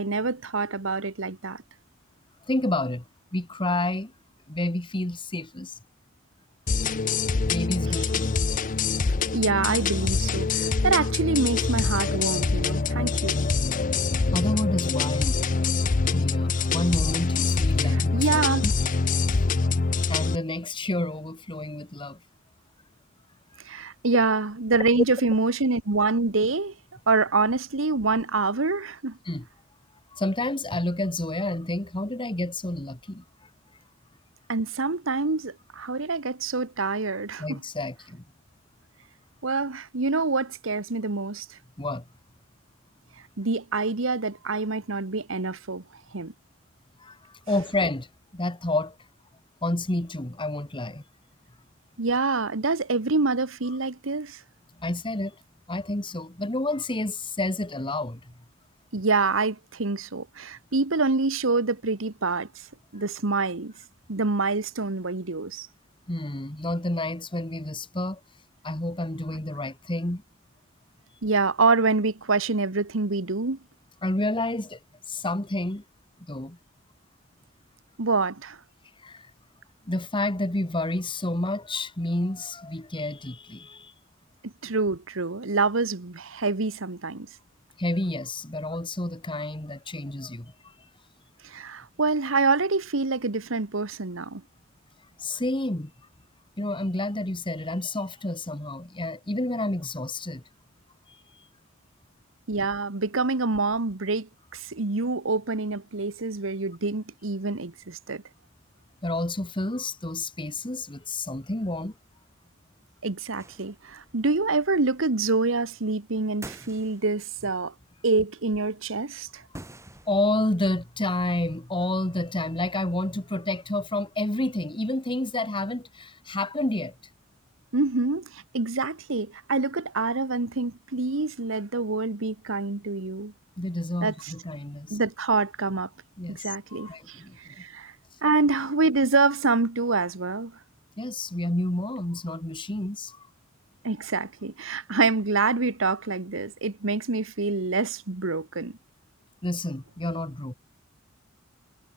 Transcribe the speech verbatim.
I never thought about it like that. Think about it. We cry where we feel safest. Babies do too. Yeah, I believe so. That actually makes my heart warm, you know. Thank you. Motherhood is wild. You know, one moment you feel like Yeah, responsibility, and the next you're overflowing with love. yeah, the range of emotion in one day, or honestly, one hour. Hmm. Sometimes I look at Zoya and think, how did I get so lucky? And sometimes, how did I get so tired? Exactly. Well, you know what scares me the most? What? The idea that I might not be enough for him. Oh, friend, that thought haunts me too, I won't lie. Yeah, does every mother feel like this? I said it. I think so. But no one says says it aloud. Yeah, I think so. People only show the pretty parts, the smiles, the milestone videos. Hmm. Not the nights when we whisper, I hope I'm doing the right thing. Yeah, or when we question everything we do. I realized something, though. What? The fact that we worry so much means we care deeply. True, true. Love is heavy sometimes. Heavy, yes, but also the kind that changes you. Well, I already feel like a different person now. Same. You know, I'm glad that you said it. I'm softer somehow. Yeah, even when I'm exhausted. Yeah, becoming a mom breaks you open in a places where you didn't even existed. But also fills those spaces with something warm. Exactly. Do you ever look at Zoya sleeping and feel this uh, ache in your chest? All the time, all the time. Like I want to protect her from everything, even things that haven't happened yet. Mm-hmm. Exactly. I look at Arav and think, please let the world be kind to you. They deserve the That's kindness. the thought come up. Yes, Exactly. I agree. And we deserve some too as well. Yes, we are new moms, not machines. Exactly. I am glad we talk like this. It makes me feel less broken. Listen, you're not broke.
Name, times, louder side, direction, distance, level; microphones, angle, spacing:
voice 1, 0.0-1.6 9.3-13.5 17.8-18.6 23.6-26.7 27.1-29.2 34.5-37.6 39.4-41.6 43.4-45.8 46.1-46.3 52.0-54.4 58.9-62.6 62.9-63.7 64.1-65.7 71.2-73.6 78.0-78.6 84.4-87.3 91.4-94.4 102.5-108.2 113.0-117.7 118.0-119.4 127.7-133.3 134.0-134.3 134.9-135.9 136.3-137.9 138.2-140.5 143.8-148.7, right 3 dB, 75° right, 1.3 m, -26 dB
voice 2, 2.5-3.0 3.3-4.1 4.5-5.8 7.4-8.3 14.3-15.4 16.1-18.7 19.1-19.3 20.1-22.2 29.3-29.5 30.1-33.2 37.4-38.2 41.8-42.0 47.0-48.1 48.3-49.0 49.6-51.0 54.8-55.4 55.7-58.3 66.1-68.2 68.6-70.2 74.0-74.8 75.1-75.8 76.3-76.6 79.0-79.3 79.9-83.9 87.8-90.5 95.2-95.9 96.6-100.4 109.0-111.9 120.1-126.9 133.6-135.0 136.2-137.5 141.0-143.3 149.4-150.5, left 1 dB, 25° left, 1.9 m, -29 dB
sound 1, 6.7-20.4, left 4 dB, 40° left, 0.6 m, -25 dB
sound 2, 113.4-117.5 117.9-118.6 119.0-119.1 119.4-121.3, right 1 dB, 15° right, 3.7 m, -48 dB
head